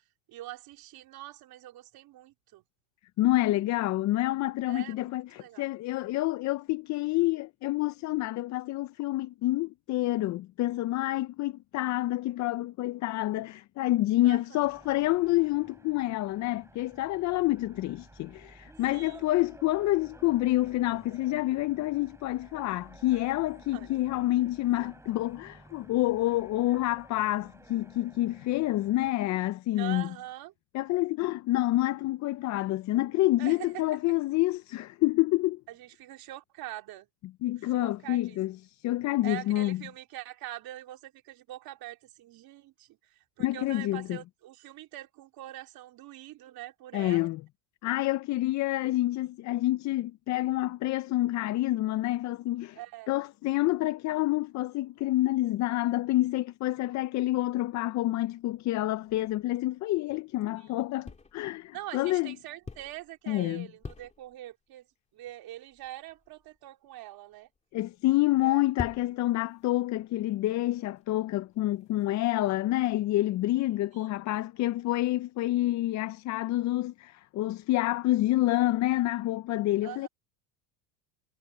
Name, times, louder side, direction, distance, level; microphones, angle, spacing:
voice 1, 0.3-2.6 4.7-5.7 14.2-14.6 18.9-19.3 23.7-23.9 29.8-30.5 33.4-33.9 35.7-37.1 37.6-38.4 39.2-47.3 52.8-53.1 60.6-60.8 61.7-64.9 65.1-67.5 68.4-68.6 74.0-74.1 79.8-80.1, right 15 dB, 50° right, 3.8 m, -44 dB
voice 2, 3.2-30.1 30.7-35.6 37.4-39.8 43.4-44.2 46.9-47.4 47.8-52.8 53.1-62.4 63.3-63.7 67.7-80.1, left 16 dB, 40° left, 0.6 m, -28 dB
Kings Cross security announcement f, 14.6-29.1, right 2 dB, 5° right, 5.9 m, -54 dB
sound 1, 57.9-60.6 61.0-61.7 62.3-63.3 63.6-64.7 65.3-65.4 65.7-72.2, left 4 dB, 15° left, 2.4 m, -46 dB
supercardioid pair, 125°, 45 cm